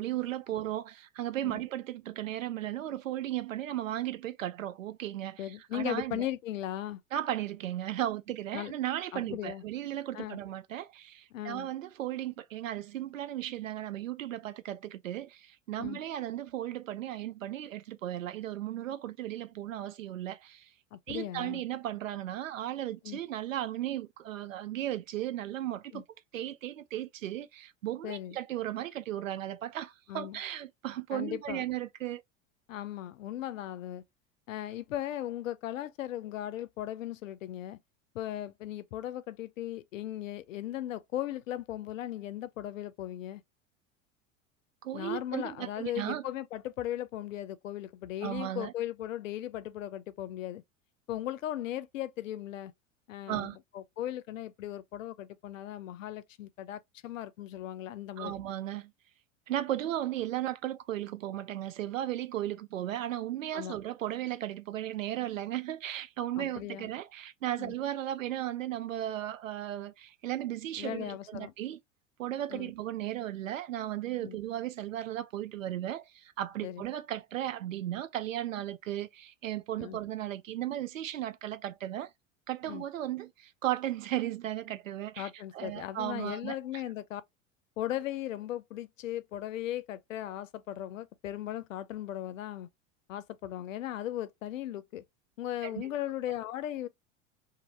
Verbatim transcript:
வெளியூர்ல போறோம். அங்க போய் ம். மடிப்படுத்திக்கிட்டு இருக்க நேரம் இல்லன்னு ஒரு ஃபோல்டிங்க பண்ணி நம்ம வாங்கிட்டு போய் கட்டுறோம். ஓகேங்க. சரி. நீங்க ஆனா அப்படி இந்த பண்ணியிருக்கீங்களா? நான் பண்ணியிருக்கேங்க. நான் ஒத்துக்கிறேன். நல் ஆனா நானே அப்படியா? பண்ணிப்பேன். வெளியிலலாம் ஆ, குடுத்து பண்ண மாட்டேன். ஆ. நான் வந்து ஃபோல்டிங் ப ஏங்க அது சிம்பிளான விஷயம் தாங்க. நம்ம YouTubeல பார்த்து கத்துக்கிட்டு, ம். நம்மளே அத வந்து ஃபோல்டு பண்ணி, அயர்ன் பண்ணி எடுத்துட்டு போயிரலாம். இத ஒரு ரூ. முந்நூறு குடுத்து வெளியில போணும் அவசியம் இல்ல. இதையும் அப்படியா? தாண்டி என்ன பண்றாங்கன்னா, ஆள வச்சு ம். நல்லா அங்கனயே அ அங்கேயே வச்சு நல்லா மொட்டை ம். போட்டு தேய் தேய்ன்னு தேய்ச்சு, பொம்மைக்கு சரி. கட்டி விடுற மாரி கட்டி விடுறாங்க. அத பார்த்தா ஆமா. பொண்ணு கண்டிப்பா. மாரியாங்க இருக்கு. ஆமா. உண்மதான் அது. அ இப்ப உங்க கலாச்சாரம் உங்க ஆடைகள் புடவைன்னு சொல்லிட்டீங்க. இப்ப இப்ப நீங்க புடவ கட்டிட்டு எங்க எந்தெந்த கோவிலுக்குலாம் போம்போதெல்லாம் நீங்க எந்த புடவையில போவீங்க? கோயிலுக்கு நார்மலா வந்து அதாவது பார்த்தீங்கன்னா எப்பவுமே பட்டு புடவையில போ முடியாது கோவிலுக்கு. இப்ப டெய்லியும் கோ ஆமாங்க. கோயிலுக்கு போனா டெய்லி பட்டு புடவ கட்டி போ முடியாது. இப்ப உங்களுக்கா ஒரு நேர்த்தியா தெரியும்ல. அ ஆ, இப்போ கோவிலுக்குன்னா இப்படி ஒரு புடவ கட்டி போனா தான் மகாலட்சுமி கடாட்சமா இருக்கும்னு சொல்லுவாங்கல்ல, அந்த மாதிரி. ஆமாங்க. நான் பொதுவா வந்து எல்லா நாட்களும் கோயிலுக்கு போமாட்டேங்க. செவ்வா, வெள்ளி கோயிலுக்கு போவேன். ஆனா உண்மையா ஆமா. சொல்றேன், புடவைலாம் கட்டிட்டு போக எனக்கு நேரம் இல்லங்க. நான் உண்மைய அப்படியா? ஒத்துக்கிறேன். நான் ம். சல்வார்ல தான் ஏன்னா வந்து நம்ப அ எல்லாமே பிஸி வேலை ஷெட்யூல் அவசரம். இருக்கங்காட்டி, புடவ ம். கட்டிட்டு போக நேரம் இல்ல. நான் வந்து ம். பொதுவாவே சல்வார்ல தான் போயிட்டு வருவேன். அப்படி சரி. புடவ கட்டுறேன் அப்படின்னா, கல்யாண நாளுக்கு, என் பொண்ணு ம். பொறந்த நாளைக்கு, இந்த மாரி விசேஷ நாட்கள்ல கட்டுவேன். ம். கட்டும்போது வந்து காட்டன் சாரீஸ் தாங்க கட்டுவேன். காட்டன் அ சாரி. அதுதான் ஆமாங்க. எல்லாருக்குமே இந்த கா புடவை ரொம்ப பிடிச்சு, புடவையே கட்ட ஆசைப்படுறவங்க பெரும்பாலும் காட்டன் புடவ தான் ஆசைப்படுவாங்க. ஏன்னா, அது ஒரு தனி லுக்கு. உங்க கண்டிப்பா. உங்களுடைய ஆடை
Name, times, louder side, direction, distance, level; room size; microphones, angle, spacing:
voice 1, 0.0-6.3 7.1-20.7 21.1-26.0 26.3-32.2 44.8-46.2 48.2-48.7 53.3-53.6 58.2-58.9 59.5-71.8 72.2-82.1 82.5-86.8 95.6-95.9, right 13 dB, 90° right, 0.5 m, -36 dB
voice 2, 5.4-7.0 8.5-8.7 9.1-9.6 10.1-10.4 11.3-11.7 15.8-16.0 20.9-21.6 23.0-23.2 25.9-26.0 28.0-28.4 30.1-30.4 31.1-31.6 32.7-34.0 34.5-37.8 38.1-43.4 44.9-50.6 51.1-52.7 53.1-58.4 63.5-63.8 66.3-66.9 67.6-67.7 70.8-71.5 72.5-72.7 74.2-74.4 76.6-76.9 79.8-80.0 82.7-82.8 85.2-87.2 87.8-92.7 93.1-95.0 95.4-96.9, left 12 dB, 80° left, 0.5 m, -37 dB
2.6 x 2.6 x 2.9 m
hypercardioid pair, 90°, 38 cm